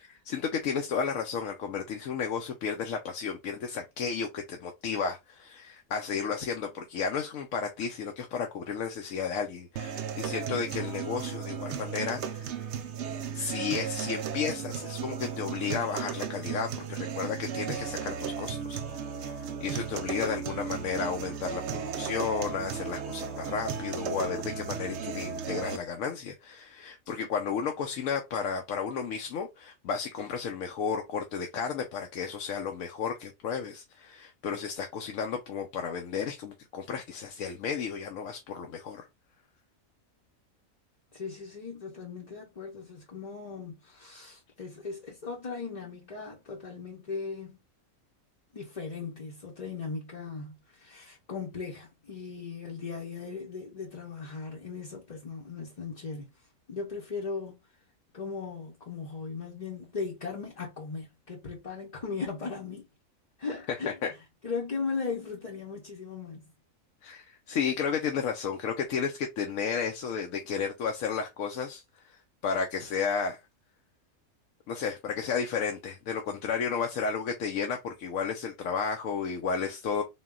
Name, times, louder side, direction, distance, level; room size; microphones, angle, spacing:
voice 1, 0.0-12.7 13.3-39.1 63.7-63.8 64.0-64.1 67.0-73.4 74.7-80.0, left 6 dB, 85° left, 1.0 m, -33 dB
sound 1, 9.8-25.8, right 7 dB, 65° right, 0.9 m, -35 dB
voice 2, 41.1-47.6 48.5-56.3 56.7-57.6 58.1-62.9 63.4-64.0 64.4-66.5, left 4 dB, 35° left, 0.7 m, -38 dB
4.0 x 2.2 x 3.7 m
omnidirectional pair, 1.4 m